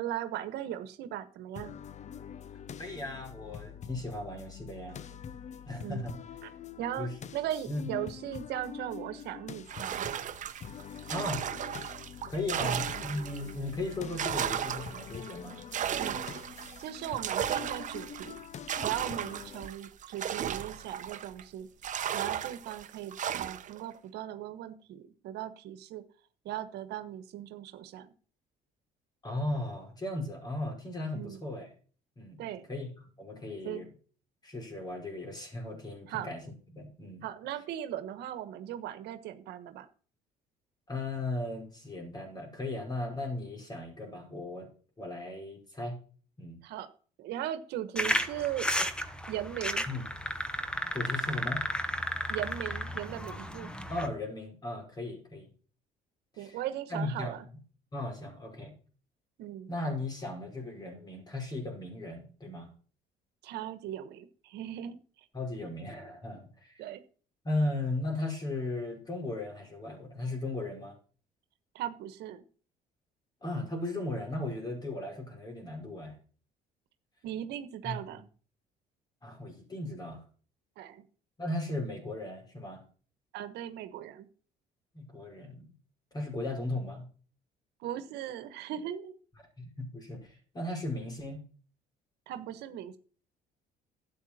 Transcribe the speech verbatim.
来玩个游戏吧，怎么样？可以呀，我挺喜欢玩游戏的呀。嗯、然后那个游戏叫做《我想你猜》。啊，可以啊，你你可以说说这个游戏是什么规则吗？就是我们定个主题，然后我们从主题里面想一个东西，然后对方可以呃通过不断的问问题得到提示，然后得到你心中所想。哦，这样子哦，听起来很不错哎。嗯，对，可以，我们可以试试玩这个游戏，我挺挺感兴趣的。嗯，好，那第一轮的话，我们就玩一个简单的吧。嗯，简单的可以啊，那那你想一个吧，我我来猜。嗯，好，然后主题是人名。嗯，主题是什么？人名，人的名字。哦，人名啊，可以可以。对，我已经想好了。哦，想 OK。嗯，那你想的这个人名，他是一个名人，对吗？超级有名，嘿嘿。超级有名。对。嗯，那他是中国人还是外国人？他是中国人吗？他不是。啊，他不是中国人，那我觉得对我来说可能有点难度哎。你一定知道的。啊，我一定知道。对。那他是美国人是吗？啊，对，美国人。美国人，他是国家总统吗？不是。不是，那他是明星？他不是明星。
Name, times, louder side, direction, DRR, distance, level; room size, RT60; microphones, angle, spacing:
voice 1, 0.0-1.7 5.8-6.0 6.4-6.5 6.8-10.1 12.6-12.8 16.0-16.2 16.8-18.4 18.8-21.7 22.1-26.0 26.4-28.1 31.1-31.4 32.4-32.7 33.6-33.8 36.1-36.3 37.2-39.9 46.6-46.9 47.2-48.7 49.3-49.8 52.3-53.7 56.4-57.4 59.4-59.7 63.4-65.3 66.8-67.0 71.7-72.4 77.2-78.3 80.8-81.0 83.3-84.3 87.8-89.1 92.3-93.0, right 12 dB, 80° right, 11 dB, 1.3 m, -38 dB
sound 1, 1.6-19.7, left 8 dB, 45° left, 0.8 m, -45 dB
voice 2, 2.8-5.0 5.7-6.2 7.0-7.1 7.7-7.8 11.1-11.4 12.2-15.6 29.2-31.7 32.2-32.9 33.2-33.9 34.4-37.2 40.9-44.7 45.0-46.0 46.4-46.6 49.9-50.1 50.9-51.6 53.9-55.5 56.3-56.6 56.9-57.4 57.9-58.7 59.7-62.7 65.3-66.8 67.4-70.9 73.4-76.1 77.8-78.0 79.2-80.2 81.4-82.8 84.9-85.7 86.1-87.1 89.6-91.4, left 2 dB, 25° left, 2 dB, 5.1 m, -36 dB
sound 2, 9.7-13.5 13.9-21.4 21.8-23.8, right 9 dB, 50° right, 1.0 m, -35 dB
sound 3, 48.0-54.1, equal, 5° left, 1.3 m, -33 dB
12.0 x 8.3 x 4.3 m, 0.41 s
cardioid pair, 110°, 17 cm